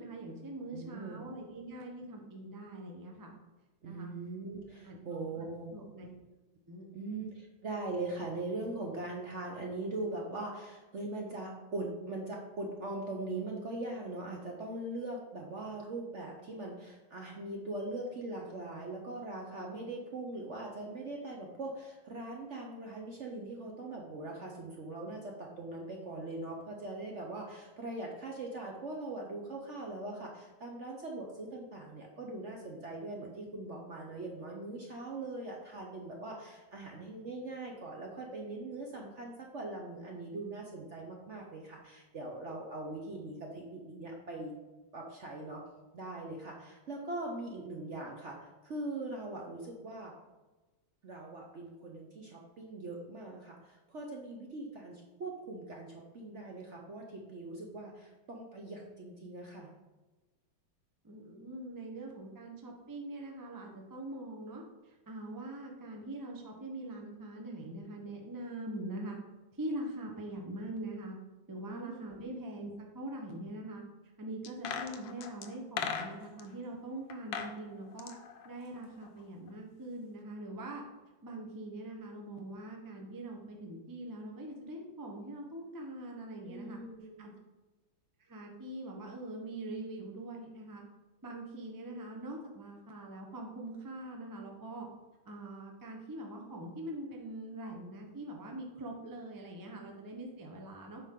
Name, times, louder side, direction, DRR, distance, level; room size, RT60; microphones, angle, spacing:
voice 1, 0.0-3.3 3.8-4.1 4.8-5.2 5.7-6.1 6.7-6.8 61.0-69.2 69.6-71.2 71.5-73.8 74.2-78.1 78.4-80.8 81.2-86.8 87.2-87.3 88.3-90.8 91.2-94.9 95.3-101.0, right 1 dB, 25° right, 0 dB, 0.4 m, -43 dB
voice 2, 0.7-1.3 3.8-5.7 6.9-44.5 44.9-45.6 45.9-50.1 51.0-59.7 71.5-72.1 86.4-87.3, right 2 dB, 55° right, 0 dB, 0.8 m, -41 dB
sound 1, 74.4-76.5 77.1-77.5 77.8-79.2 79.5-79.6, left 7 dB, 70° left, 1.2 m, -39 dB
8.2 x 5.4 x 3.7 m, 1.1 s
omnidirectional pair, 2.2 m